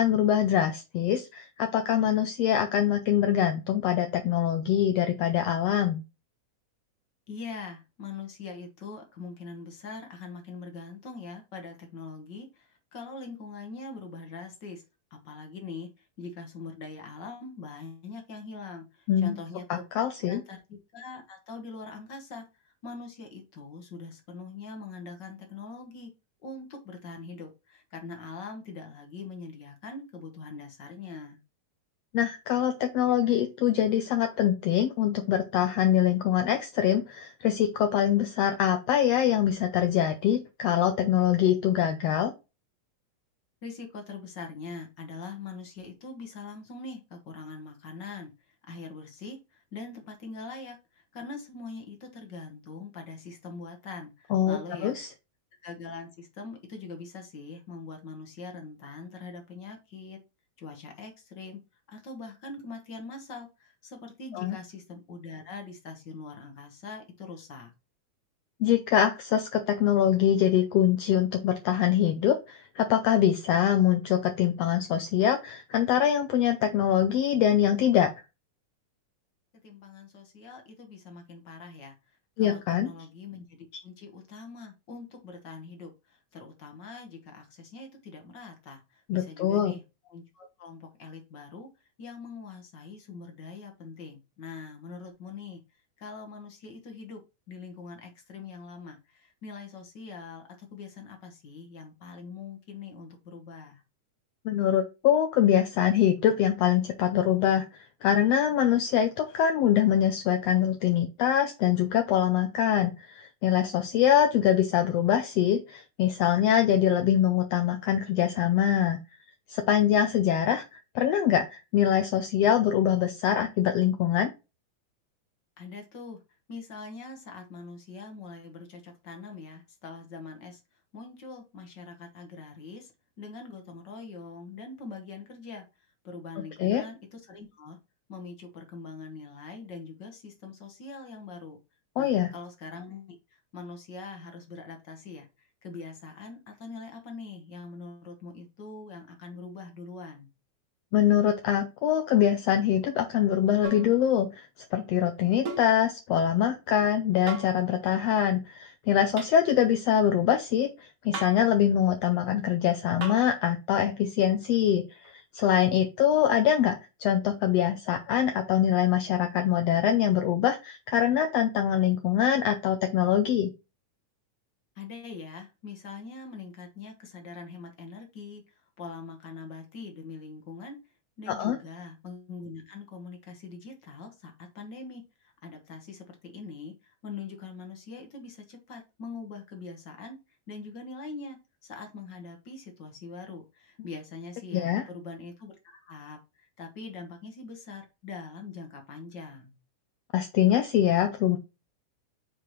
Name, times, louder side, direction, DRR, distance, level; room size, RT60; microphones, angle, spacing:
voice 1, 0.0-6.0 19.1-19.4 19.7-20.4 32.1-42.3 54.3-55.1 64.3-64.6 68.6-78.1 82.4-82.9 89.1-89.7 104.4-119.0 119.5-124.3 136.6-136.8 142.0-142.3 150.9-173.5 181.3-181.6 194.5-194.9 200.1-201.4, left 10 dB, 80° left, 6 dB, 1.4 m, -24 dB
voice 2, 7.3-14.8 15.1-19.8 20.2-26.1 26.4-31.4 43.6-55.0 55.6-60.2 60.6-61.6 61.9-67.7 79.6-81.9 82.4-91.7 92.0-95.6 96.0-103.8 125.6-126.2 126.5-130.6 130.9-132.9 133.2-137.8 138.1-141.6 142.0-150.3 174.7-180.8 181.2-190.2 190.5-191.4 191.6-199.5, left 4 dB, 55° left, 4 dB, 1.3 m, -43 dB
sound 1, 153.6-153.9 155.5-155.7 157.3-157.6 159.2-159.4 161.1-161.5 163.0-163.3 165.0-165.1, right 3 dB, 45° right, 1.1 m, -36 dB
7.0 x 4.7 x 3.0 m, 0.27 s
omnidirectional pair, 3.6 m